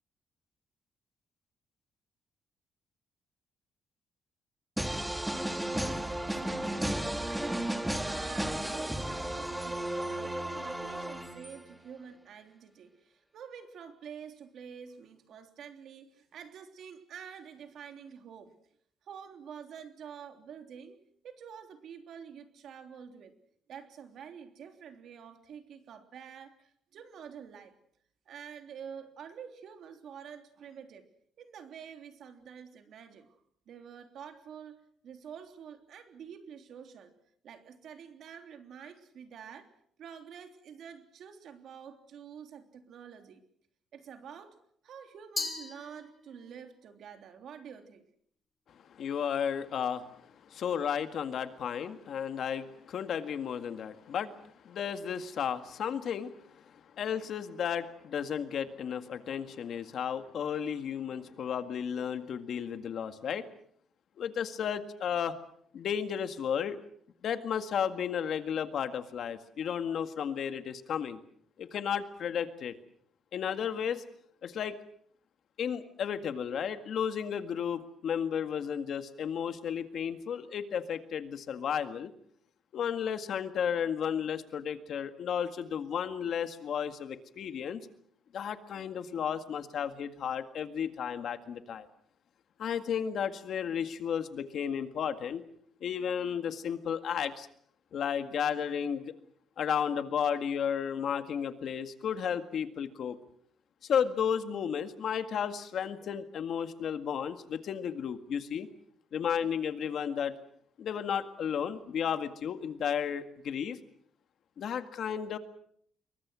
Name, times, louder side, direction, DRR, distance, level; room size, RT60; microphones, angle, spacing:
sound 1, 4.8-11.7, right 1 dB, 5° right, 1.8 m, -34 dB
voice 1, 6.1-18.5 19.0-21.0 21.2-23.3 23.7-27.7 28.2-31.1 31.4-33.3 33.7-37.1 37.4-39.7 40.0-43.4 43.9-44.6 44.8-48.0, right 7 dB, 65° right, 6 dB, 3.3 m, -48 dB
Glass, 45.4-46.6, left 3 dB, 20° left, 3.2 m, -38 dB
voice 2, 48.7-63.5 64.2-65.4 65.7-66.8 67.2-71.2 71.6-72.7 73.3-74.0 74.4-74.8 75.6-82.1 82.7-87.8 88.3-91.9 92.6-95.4 95.8-97.5 97.9-99.1 99.6-103.2 103.8-108.7 109.1-110.4 110.8-113.8 114.6-115.4, left 8 dB, 55° left, 9 dB, 1.9 m, -33 dB
27.0 x 23.0 x 6.3 m, 0.65 s
cardioid pair, 160°, 0 cm